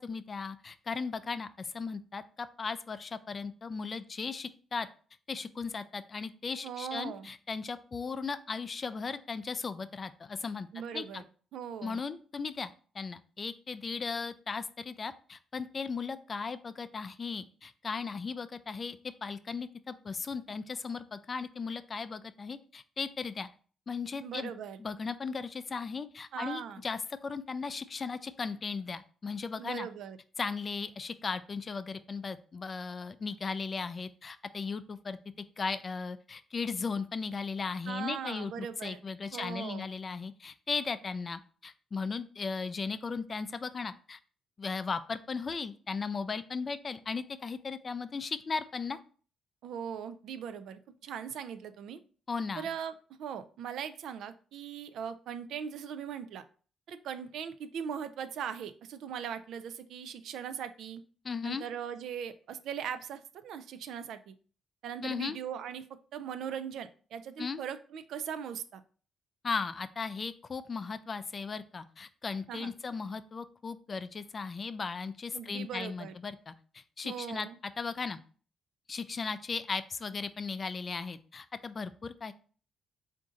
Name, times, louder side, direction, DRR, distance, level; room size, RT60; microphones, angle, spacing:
voice 1, 0.0-4.9 5.3-10.7 10.9-11.2 11.8-23.5 23.9-24.5 24.8-29.9 30.4-35.2 35.6-44.2 44.6-49.0 52.3-52.7 61.2-61.6 65.0-65.4 67.4-67.6 69.4-77.5 77.8-78.2 78.9-82.3, left 5 dB, 45° left, 13 dB, 0.3 m, -37 dB
voice 2, 6.6-7.3 10.7-11.2 11.5-12.0 24.2-24.8 26.3-26.8 29.6-30.2 37.9-39.0 39.3-39.9 49.6-52.0 52.6-56.4 56.9-61.0 61.4-64.3 64.8-65.8 66.1-68.8 72.5-72.7 75.3-76.2 77.0-77.6, right 8 dB, 75° right, 11 dB, 0.3 m, -40 dB
3.7 x 2.6 x 3.7 m, 0.41 s
supercardioid pair, 60°, 0 cm